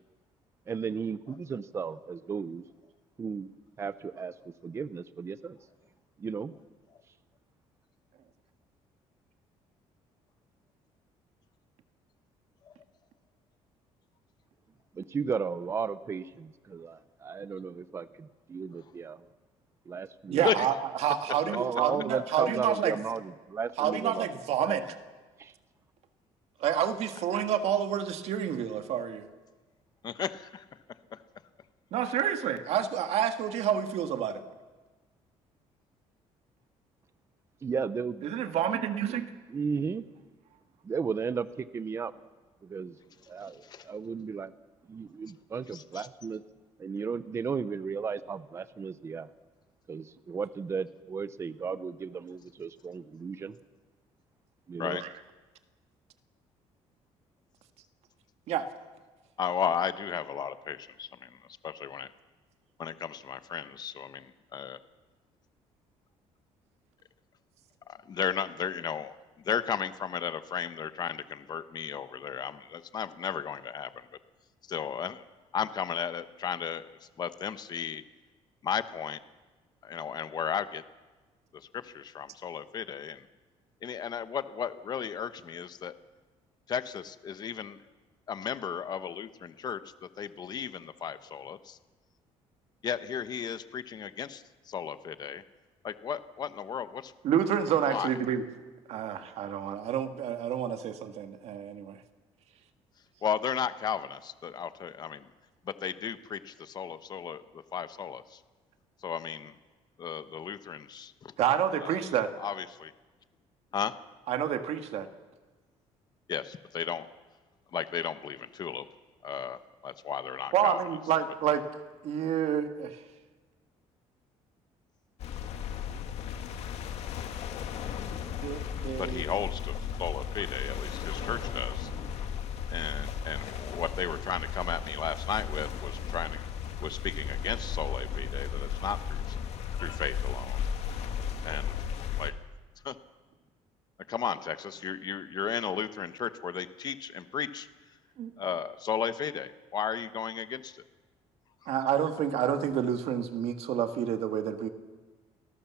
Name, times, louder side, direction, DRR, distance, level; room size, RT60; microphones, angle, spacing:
voice 1, 0.7-2.6 3.2-3.5 3.8-5.6 6.2-6.5 14.9-19.2 19.9-20.5 21.5-24.3 24.6-24.8 25.4-25.5 37.6-38.3 39.5-40.0 40.8-42.1 42.6-42.9 43.3-44.5 44.9-46.4 46.8-49.3 49.9-53.6 54.7-55.0, right 5 dB, 25° right, 15 dB, 0.6 m, -35 dB
voice 2, 20.3-20.8 21.0-23.0 23.8-24.8 26.6-29.3 31.9-34.4 38.2-39.3 55.0-55.1 58.5-58.7 97.2-98.4 98.9-102.0 111.4-112.3 114.3-115.1 120.5-121.6 122.0-123.0 128.4-129.2 148.2-148.3 151.7-154.7, right 9 dB, 65° right, 8 dB, 1.8 m, -29 dB
voice 3, 30.0-30.8 31.1-31.2 43.4-43.9 45.7-46.1 54.8-55.0 59.4-62.1 62.8-64.8 67.9-74.1 74.7-75.2 75.5-78.0 78.6-79.2 79.8-80.8 81.5-83.3 83.8-85.9 86.7-87.8 88.3-91.8 92.8-95.4 95.8-97.1 97.9-98.1 103.2-105.3 105.6-108.4 109.0-109.6 110.0-111.3 111.8-112.0 112.4-112.9 113.7-113.9 116.3-117.1 117.7-118.9 119.2-120.8 129.0-131.9 132.7-136.5 136.8-139.4 139.8-140.6 141.4-141.8 142.2-142.3 142.8-143.0 144.1-147.7 148.4-150.8, left 8 dB, 35° left, 13 dB, 1.0 m, -35 dB
sound 1, 125.2-142.3, left 8 dB, 60° left, 1.9 m, -35 dB
29.0 x 19.0 x 7.2 m, 1.3 s
cardioid pair, 160°, 12 cm